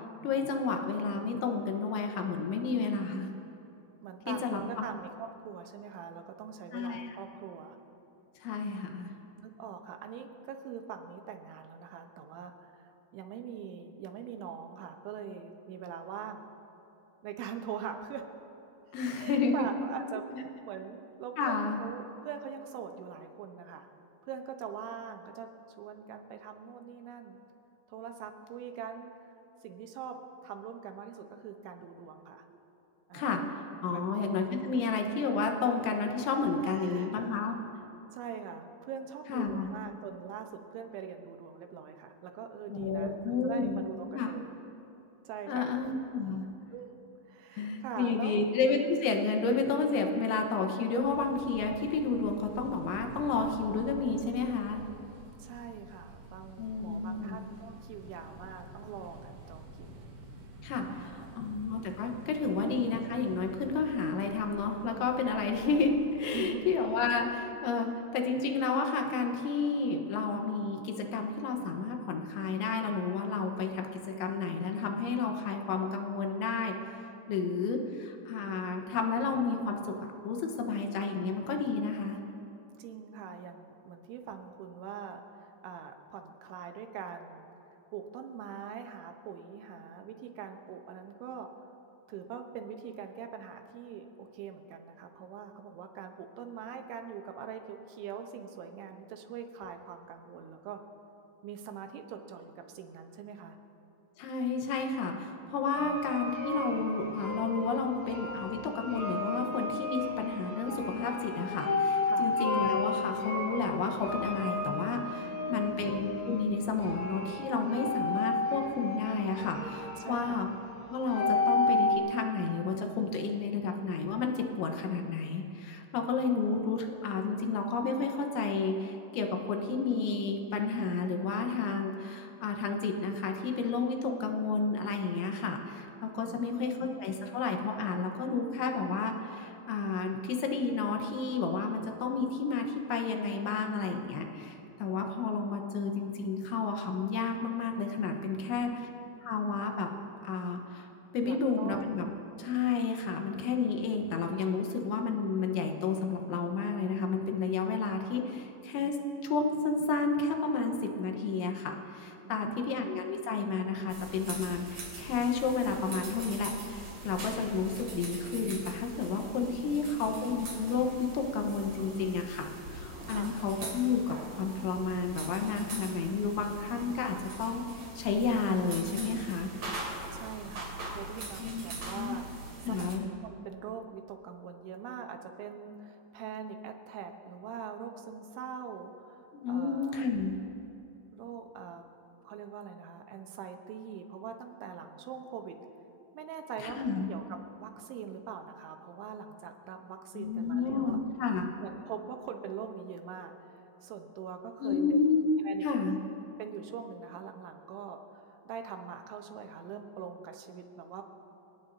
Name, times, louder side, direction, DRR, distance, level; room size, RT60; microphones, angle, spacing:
voice 1, 0.2-3.3 4.3-4.9 6.7-7.1 8.4-9.1 18.9-19.7 20.3-20.4 21.4-21.8 33.1-37.6 39.3-39.7 42.7-43.8 44.1-44.3 45.5-46.4 47.6-54.8 56.6-57.4 60.6-76.7 77.3-82.2 104.2-120.5 120.9-148.7 149.2-149.9 150.2-150.9 151.1-152.1 152.4-159.0 159.2-170.9 171.1-177.6 177.9-179.5 181.4-181.6 182.0-182.2 182.7-183.1 189.3-190.4 196.6-197.1 200.1-201.5 204.6-205.3 205.6-206.0, left 4 dB, 80° left, 4 dB, 3.5 m, -31 dB
voice 2, 2.7-3.3 4.0-7.8 9.4-16.5 17.2-18.3 19.1-20.3 20.6-23.9 24.2-25.5 25.8-27.4 27.9-29.1 29.6-30.2 30.4-32.5 33.1-33.3 33.9-34.2 35.9-36.0 36.6-37.2 38.1-44.5 45.2-46.4 46.7-47.0 47.3-48.5 55.4-60.1 60.9-61.5 62.4-62.7 66.3-66.7 82.8-87.5 87.9-91.5 92.1-100.8 101.4-103.6 105.8-106.0 112.1-112.4 115.2-115.9 120.0-120.5 136.3-136.7 148.3-149.2 151.2-151.8 162.2-162.9 169.6-170.4 173.1-173.5 180.1-182.3 182.6-190.0 191.1-191.8 192.2-195.6 196.1-201.0 201.6-205.0 205.4-205.7 206.4-211.0, right 7 dB, 85° right, 5 dB, 3.3 m, -43 dB
sound 1, 51.0-67.3, right 1 dB, 60° right, 1.9 m, -49 dB
sound 2, 105.7-122.0, left 3 dB, 55° left, 1.6 m, -33 dB
sound 3, 163.9-183.0, right 1 dB, 40° right, 3.8 m, -43 dB
26.5 x 18.0 x 2.7 m, 2.9 s
omnidirectional pair, 5.3 m